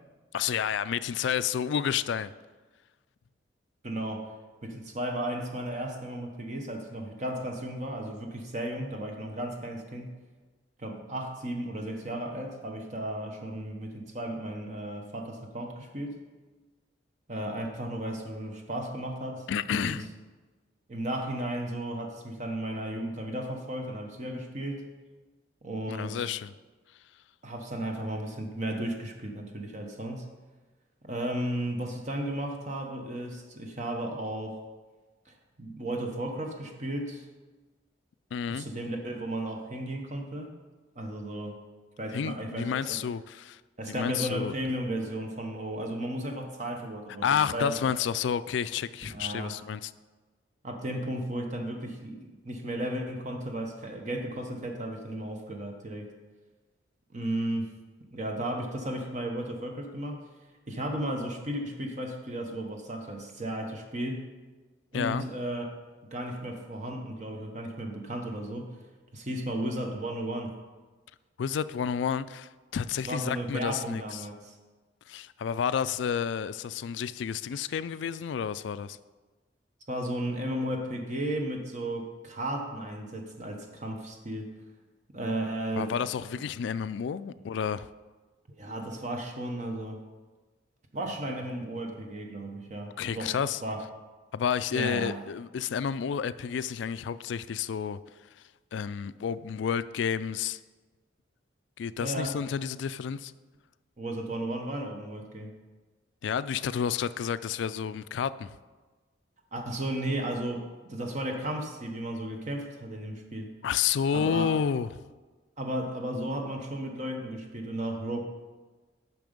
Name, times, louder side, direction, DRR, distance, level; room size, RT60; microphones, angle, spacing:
voice 1, 0.3-2.3 19.5-20.1 25.9-26.5 38.3-38.7 42.1-43.6 43.9-44.5 47.2-49.9 64.9-65.3 71.4-74.2 75.1-79.0 85.8-87.9 93.0-93.6 94.3-98.0 98.7-100.6 101.8-103.3 106.2-108.6 113.6-114.9, left 7 dB, 70° left, 15 dB, 0.3 m, -30 dB
voice 2, 3.8-4.3 4.6-10.2 10.8-16.1 17.3-20.0 20.9-24.9 25.6-26.3 27.4-30.3 31.0-34.6 35.3-37.2 38.5-40.5 41.0-41.6 42.0-43.0 43.8-48.0 49.1-49.6 50.6-56.1 57.1-57.7 58.1-60.2 60.7-64.3 64.9-65.7 66.1-68.8 69.1-70.5 73.1-74.6 79.9-84.5 85.1-85.9 88.5-90.0 90.9-93.3 93.6-93.8 94.7-95.2 102.0-102.3 104.0-105.5 109.5-113.5 114.1-114.5 115.6-118.2, right 1 dB, 40° right, 3 dB, 0.9 m, -34 dB
9.2 x 6.1 x 5.2 m, 1.3 s
head